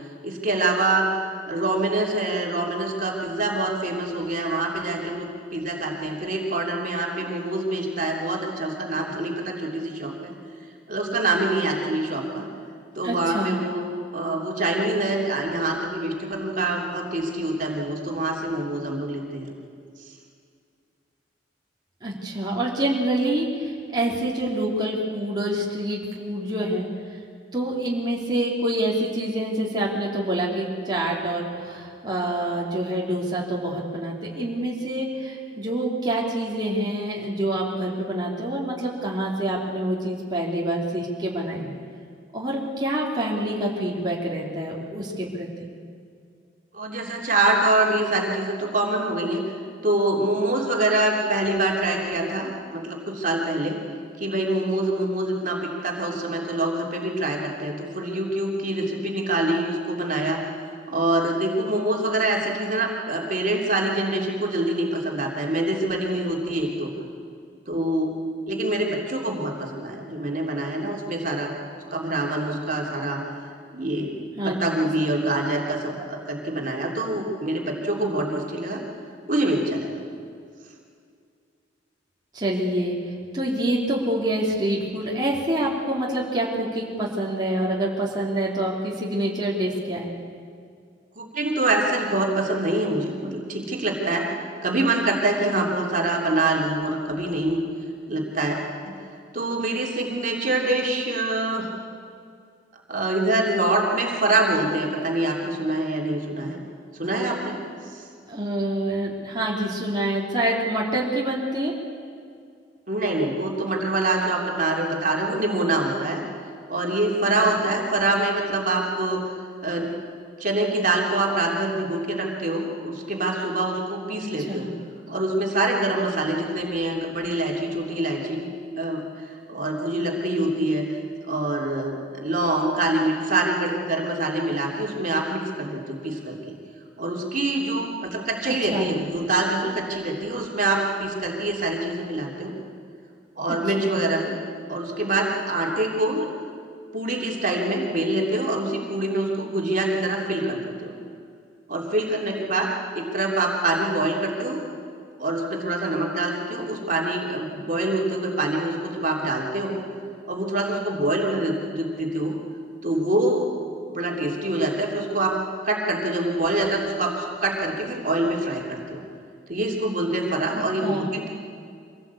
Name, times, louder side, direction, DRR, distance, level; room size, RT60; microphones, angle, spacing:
voice 1, 0.2-10.3 10.9-12.5 12.9-13.8 14.1-19.5 46.7-49.4 49.8-53.8 54.2-60.4 60.9-66.9 67.7-68.2 68.5-73.2 73.7-74.1 74.4-78.8 79.3-80.0 91.2-94.3 94.6-97.6 98.1-98.6 98.9-99.0 99.3-101.7 102.9-106.6 106.9-107.6 107.9-108.0 112.9-116.2 116.7-119.2 119.6-119.9 120.4-124.7 125.1-128.5 128.8-131.0 131.3-136.5 137.0-142.5 143.4-144.3 144.7-146.3 146.9-150.9 151.7-152.7 152.9-154.6 155.2-159.8 160.3-162.4 162.8-163.5 163.9-165.3 165.6-169.0 169.5-171.3, right 2 dB, 50° right, -1 dB, 3.2 m, -25 dB
voice 2, 13.0-13.6 22.0-27.2 27.5-41.6 42.3-45.7 74.4-74.5 82.3-83.0 83.3-90.2 95.5-95.6 108.3-111.7 117.2-117.3 124.2-124.7 138.4-138.9 143.4-143.9 170.8-171.1, right 1 dB, 25° right, -4 dB, 3.0 m, -26 dB
25.5 x 17.5 x 8.4 m, 2.2 s
head